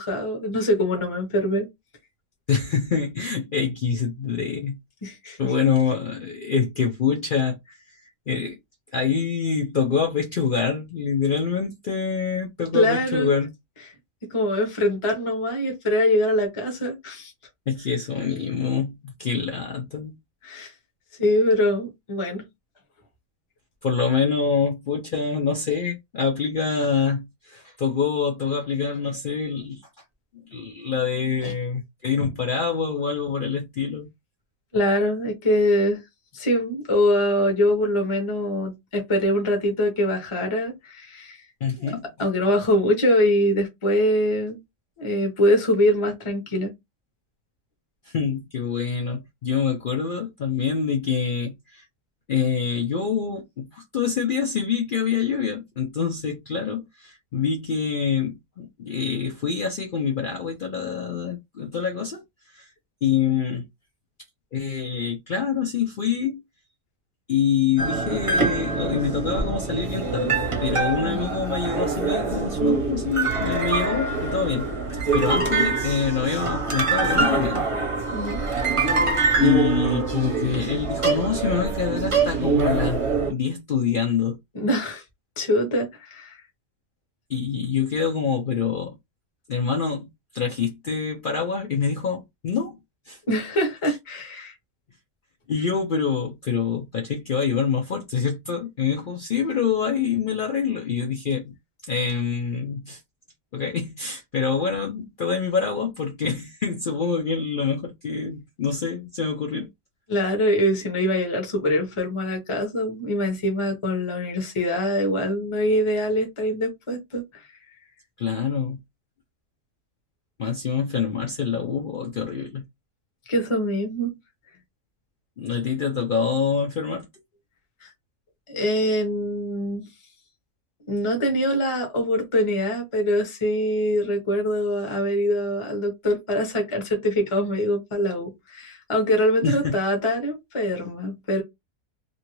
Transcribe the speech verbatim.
Jao, no sé cómo no me enfermé. equis de. Bueno, es que pucha, eh, ahí tocó apechugar, literalmente tocó Claro, apechugar. es como enfrentar nomás y esperar a llegar a la casa. Es que eso mismo, qué lata. Sí, pero bueno, Por lo menos, pucha, no sé, aplica, tocó, tocó aplicar, no sé, el- la de pedir un paraguas o algo por el estilo. claro, es que sí, o yo por lo menos esperé un ratito a que bajara, Ujú. aunque no bajó mucho, y después eh, pude subir más tranquila. Qué bueno. Yo me acuerdo también de que eh, yo justo ese día sí vi que había lluvia. Entonces, claro, vi que eh, fui así con mi paraguas y toda la, toda la cosa. Y eh, claro, sí, fui y dije, oh, y me tocaba como salir bien tarde. Pero un amigo me ayudó a subir, solo así, me, me llevó y todo bien. Pero antes eh, nos habíamos juntado con otro amigo. Mm. Y como que él dijo, no, se me va a quedar hasta como las diez estudiando. Chuta, Y yo quedo como, pero, hermano, ¿trajiste paraguas? Y me dijo, no. Y yo, pero, pero, caché que va a llevar más fuerte, ¿cierto? Y me dijo, sí, pero ahí me la arreglo. Y yo dije, "Em, ok, pero bueno, te doy mi paraguas porque supongo que es lo mejor que, no sé, se me ocurrió. claro, y si no iba a llegar súper enfermo a la casa, y más encima con la universidad, igual no es ideal estar indispuesto. Claro, más encima enfermarse en la U, oh, qué horrible. Que eso mismo. ¿A ti te ha tocado enfermarte? En- No he tenido la oportunidad, pero sí recuerdo haber ido al doctor para sacar certificados médicos para la U. Aunque realmente no estaba tan enferma, pero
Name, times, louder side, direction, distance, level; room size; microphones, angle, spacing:
voice 1, 0.0-1.7 5.0-5.5 12.7-13.3 14.2-17.3 20.4-20.7 21.2-22.4 31.4-31.5 34.7-36.0 36.3-41.4 41.8-41.9 42.2-44.6 45.0-46.7 71.0-71.2 78.1-78.4 84.5-85.0 85.4-86.4 93.3-94.5 110.1-117.4 123.3-124.2 127.8-127.9 128.5-129.9 130.9-141.4, left 1 dB, 25° left, 0.9 m, -23 dB
voice 2, 2.5-4.8 5.4-7.8 8.3-8.6 8.9-13.5 17.7-20.2 23.8-29.8 30.5-34.1 41.6-42.0 48.1-51.8 52.3-62.2 62.5-62.7 63.0-63.7 64.5-66.4 67.3-74.7 75.1-77.7 79.4-83.0 83.3-84.4 87.3-88.9 89.5-92.8 93.1-93.2 95.5-101.5 101.9-103.0 103.5-109.7 118.2-118.8 120.4-122.6 125.4-127.1 139.4-139.7, left 6 dB, 65° left, 0.5 m, -25 dB
sound 1, 67.8-83.3, right 4 dB, 30° right, 0.6 m, -24 dB
2.7 x 2.6 x 2.9 m
omnidirectional pair, 1.6 m